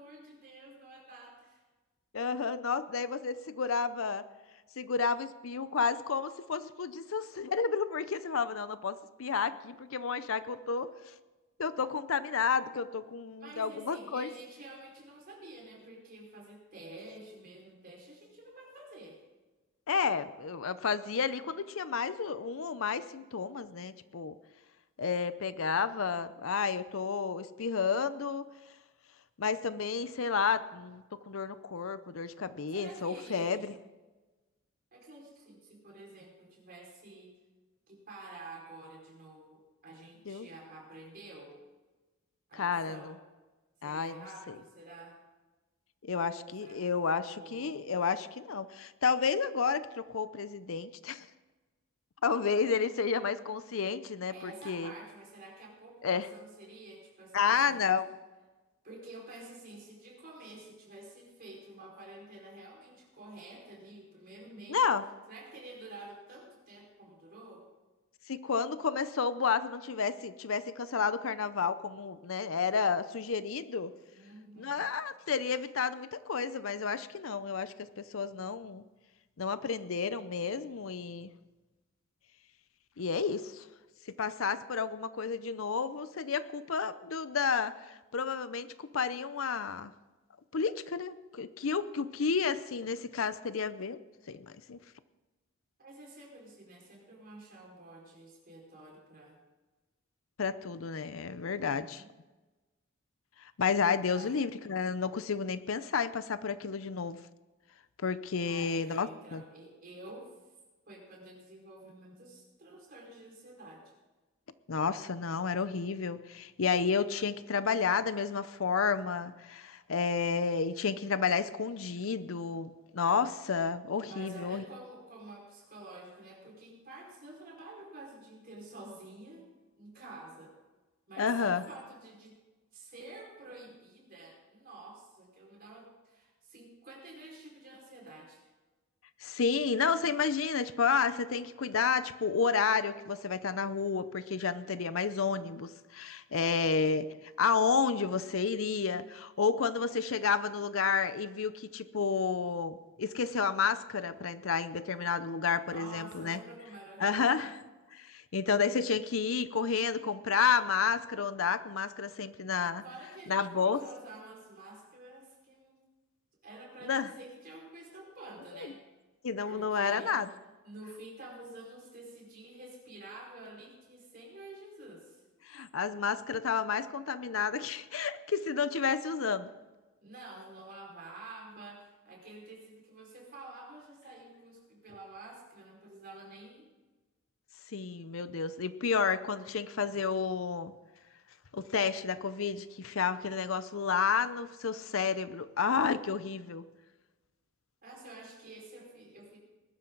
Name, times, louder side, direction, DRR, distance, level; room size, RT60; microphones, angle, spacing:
voice 1, 0.0-1.6 13.4-19.2 32.6-33.6 34.9-37.4 37.9-41.6 42.5-43.2 43.8-45.2 46.1-47.7 54.3-58.0 58.8-64.9 65.3-67.6 74.1-74.9 95.8-99.4 101.6-102.1 104.1-104.3 108.4-110.3 110.9-113.9 124.0-129.4 129.8-130.5 131.1-132.4 132.7-138.5 155.7-157.5 162.5-165.8 166.4-168.8 169.4-170.2 170.6-175.2 180.0-186.7 197.8-199.4, right 2 dB, 45° right, -2 dB, 4.9 m, -49 dB
voice 2, 2.1-4.2 4.8-10.9 11.6-14.3 19.9-24.4 25.0-28.4 29.4-33.7 40.3-40.5 42.5-43.1 43.8-44.3 46.0-51.3 52.2-54.9 56.0-56.3 57.3-58.1 64.7-65.0 68.3-73.9 74.6-78.8 79.4-81.3 83.0-83.7 84.2-89.9 90.5-94.0 94.3-94.8 100.4-102.0 103.6-107.2 108.0-109.4 114.7-124.6 131.2-131.6 139.2-147.1 147.4-156.4 157.0-157.6 157.9-162.8 163.3-163.8 166.8-167.1 168.5-168.7 169.2-170.3 175.5-179.5 187.7-190.7 191.5-196.7, left 6 dB, 75° left, 15 dB, 0.6 m, -31 dB
20.5 x 12.0 x 3.9 m, 1.2 s
head